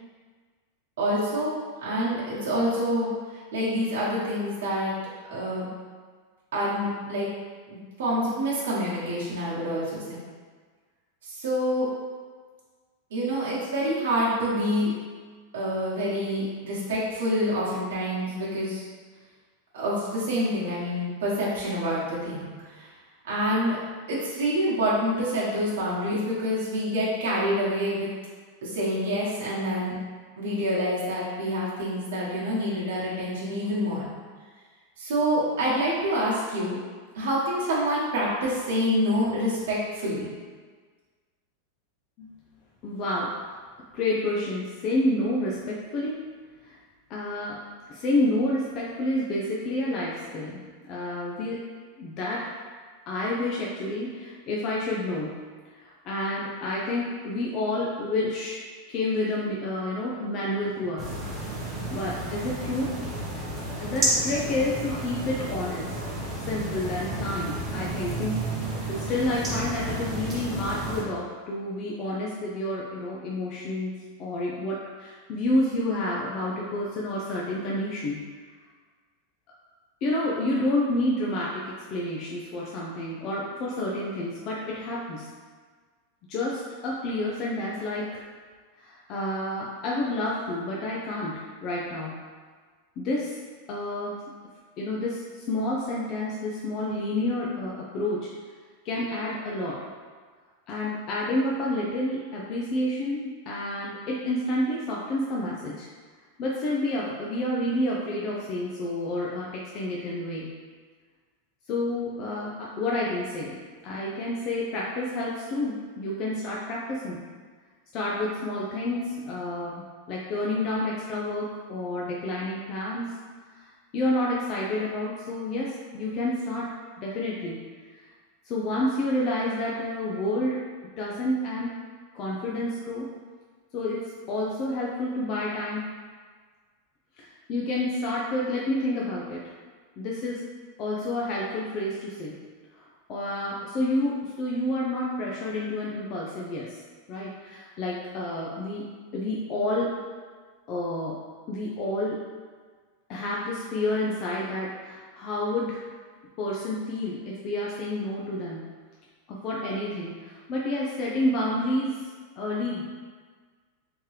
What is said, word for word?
also, and it's also like these other things that uh, are m- like forms of miscommunication, I would also say. So, you know, it's very hard to be uh, very respectful oftentimes because of the same thing. I mean, perception about the thing. And it's really important to set those boundaries because we get carried away with saying yes, and then we realize that we have things that, you know, needed our attention even more. So, I'd like to ask you, how can someone practice saying no respectfully? Wow, great question. Saying no respectfully. Uh, Saying no respectfully is basically a life skill. Uh, we that I wish actually if I should know, and I think we all wish came with a m- uh, you know manual to us. But is it true? The trick is to keep it honest, simple, and kind. I think. Still, I find that it is really hard to adopt to be honest with your, you know, emotions or what views you have about a person or certain condition. You know, you don't need dramatic explanations for something or for certain things, but it happens. Just a clear sentence like, uh, "I would love to, but I can't right now." This uh you know this small sentence, this small linear uh, approach can add a lot, and adding up a little appreciation, and it instantly softens the message. But still we are we are really afraid of saying so or uh, texting it in way. So uh, uh, what I can say, I can say practice helps too. You can start practicing. Start with small things, uh, like turning down extra work or declining plans you're not excited about. So yes, you can start, definitely. So once you realize that uh, world doesn't end, confidence grow. So it's also helpful to buy time. You can start with, let me think about it. This is also a helpful phrase to say. Uh, so you so you are not pressured into an impulsive yes, right? Like uh, we we all uh, we all have this fear inside that how would person feel if we are saying no to them uh, for anything. But yes, setting boundaries early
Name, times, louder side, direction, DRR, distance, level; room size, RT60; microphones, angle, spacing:
voice 1, 1.0-1.5 1.8-3.1 3.5-4.9 5.3-5.7 6.5-7.3 7.7-10.2 11.2-11.9 13.1-14.9 15.5-18.8 19.7-22.9 23.2-23.8 24.1-28.1 28.6-30.0 30.4-34.1 35.0-36.8 37.1-40.3, equal, 80° right, -7 dB, 1.1 m, -27 dB
voice 2, 42.8-43.4 43.9-46.2 46.6-46.8 47.1-47.6 47.9-50.6 50.9-51.6 52.0-52.5 53.1-55.4 55.8-58.6 58.9-61.1 61.9-62.9 63.8-66.0 66.4-68.4 68.9-73.9 74.2-78.2 80.0-85.3 86.3-88.2 88.8-92.2 93.0-93.4 93.7-94.2 94.8-98.3 98.8-99.8 100.7-105.9 106.4-110.5 111.7-113.6 113.8-117.2 117.9-123.1 123.6-126.7 127.0-127.6 127.9-128.0 128.5-130.6 131.0-131.7 132.1-133.1 133.7-135.9 137.2-139.4 140.0-140.4 140.8-142.4 142.7-146.8 147.1-148.9 149.1-150.0 150.7-151.2 151.5-152.2 153.1-155.8 156.4-158.7 159.3-162.0 162.4-162.9, left 1 dB, 30° left, -4 dB, 0.4 m, -29 dB
sound 1, 61.0-71.0, right 1 dB, 15° right, 0.7 m, -31 dB
3.6 x 2.9 x 3.1 m, 1.5 s
supercardioid pair, 170°, 0 cm